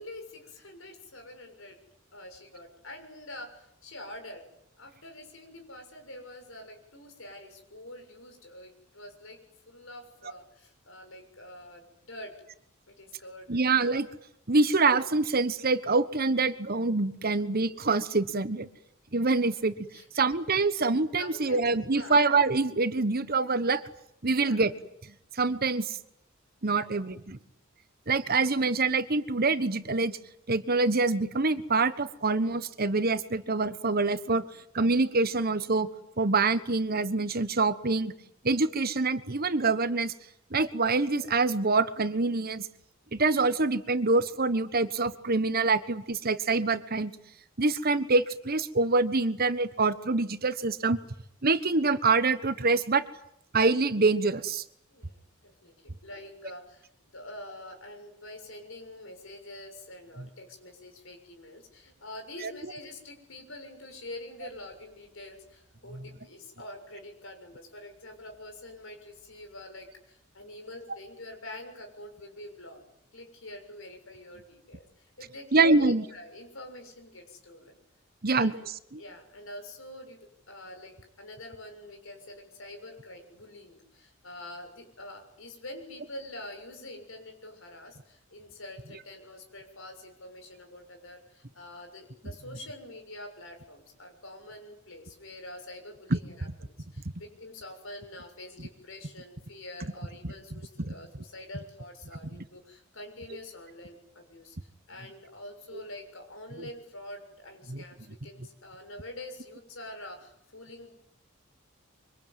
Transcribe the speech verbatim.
Only six hundred, seven hundred uh, she got, and uh, she ordered. After receiving the parcel, there was uh, like two saris, old used. Uh, it was like full of uh, uh, like uh, dirt. It is covered with. Yeah, like we should have some sense. Like, how can that gown can be cost six hundred? Even if it is sometimes, sometimes if Sometimes, if yeah, I were if it is due to our luck, we will get. Sometimes, not every time. Like as you mentioned, like in today digital age, technology has become a part of almost every aspect of our, of our life, for communication also, for banking, as mentioned, shopping, education, and even governance. Like while this has brought convenience, it has also opened doors for new types of criminal activities like cyber crimes. This crime takes place over the internet or through digital system, making them harder to trace but highly dangerous. yeah, definitely. Like uh, the, uh, and by sending messages and all, text message, fake emails, uh, these messages trick people into sharing their login details, O T Ps, or credit card numbers. For example, a person might receive uh, like an email saying your bank account will be blocked. Click here to verify your details. If they Yeah, click it, yeah, uh, information gets stolen. yeah. And That's yeah, and also due to, uh, like another one we can say like cyber crime, bullying. Uh, the, uh, is when people uh, use the internet to harass, insult, threaten, or spread false information about other. Uh, the, the social media platforms are common place where uh, cyberbullying happens. Victims often uh, face depression, fear, or even sus- uh, suicidal thoughts uh, due to continuous online abuse. And also like uh, online fraud and scams. We can uh, nowadays youths are uh, fooling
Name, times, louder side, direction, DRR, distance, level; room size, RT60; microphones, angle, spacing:
voice 1, 0.0-1.8 2.1-4.4 4.8-9.4 9.7-12.3 12.9-13.6 19.9-20.1 21.2-22.2 24.3-24.6 26.8-27.0 54.9-55.8 56.0-72.8 73.1-77.7 78.3-78.6 79.0-110.9, left 1 dB, 70° left, 4 dB, 6.9 m, -46 dB
voice 2, 13.5-14.1 14.5-18.7 19.1-19.9 20.1-23.8 24.2-24.7 25.4-26.0 26.6-27.4 28.1-30.2 30.5-34.4 34.7-35.9 36.2-38.1 38.4-40.1 40.5-42.7 43.1-47.1 47.6-51.0 51.4-53.1 53.5-54.6 60.2-60.3 62.4-62.5 65.9-66.1 75.5-76.1 78.2-78.6 78.9-79.0 92.5-92.6 96.1-96.5 98.6-98.7 99.8-99.9 100.2-100.9 102.3-102.4 105.7-105.8 106.5-106.7 107.7-107.8, right 3 dB, 45° right, 13 dB, 1.3 m, -26 dB
25.0 x 25.0 x 9.4 m, 0.74 s
head